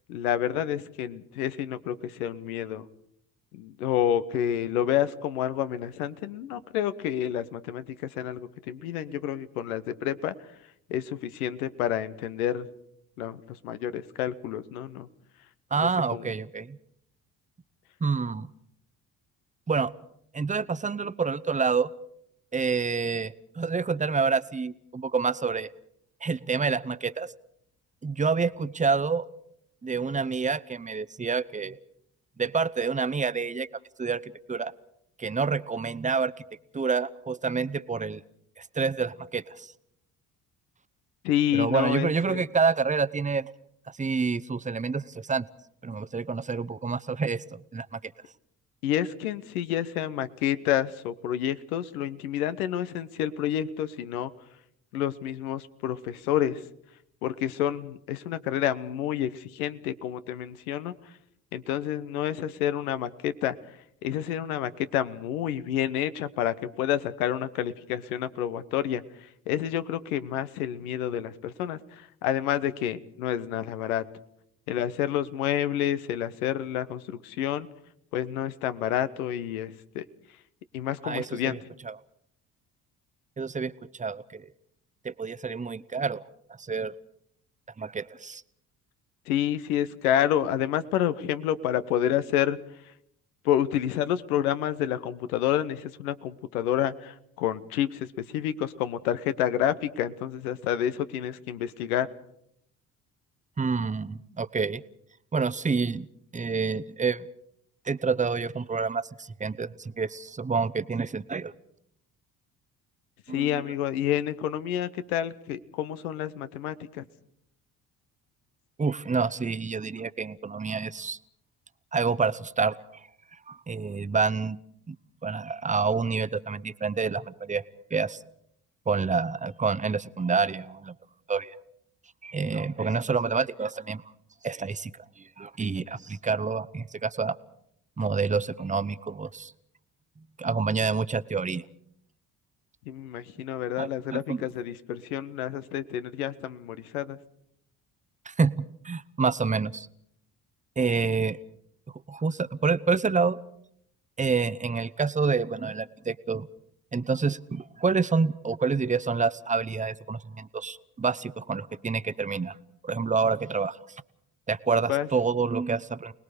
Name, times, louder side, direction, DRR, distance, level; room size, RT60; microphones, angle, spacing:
voice 1, 0.1-2.9 3.5-10.3 10.9-12.7 13.2-15.1 15.8-16.2 41.2-42.4 48.8-54.3 54.9-56.6 57.2-60.9 61.5-63.6 64.0-69.0 69.5-74.0 74.7-77.7 78.1-80.0 80.7-81.6 89.3-92.6 93.4-102.1 113.3-117.0 142.9-147.2 164.9-165.1, left 11 dB, 80° left, 13 dB, 1.0 m, -29 dB
voice 2, 15.7-16.8 18.0-18.5 19.7-19.9 20.3-21.9 22.5-25.7 26.2-27.3 28.0-29.2 29.8-31.8 32.4-33.7 34.0-34.2 34.5-34.7 35.2-36.3 36.7-38.2 38.6-39.7 41.5-43.5 43.9-45.5 45.8-48.1 81.0-81.6 81.8-81.9 83.4-83.7 84.0-84.4 85.0-86.2 86.6-86.9 87.8-88.4 103.6-104.8 105.3-106.1 106.3-107.3 107.9-111.5 113.3-113.7 118.8-121.2 121.9-122.7 123.5-124.6 124.9-125.0 125.2-127.6 127.9-128.2 128.9-130.9 131.3-131.6 132.2-134.0 134.4-134.9 135.4-137.4 138.0-139.5 140.4-141.6 143.8-144.5 148.3-148.5 148.8-149.9 150.8-151.4 152.1-153.4 154.2-156.5 156.9-162.6 162.8-163.8 164.5-166.1, right 5 dB, 15° right, 16 dB, 0.9 m, -28 dB
29.5 x 20.0 x 5.0 m, 0.72 s
hypercardioid pair, 50°, 43 cm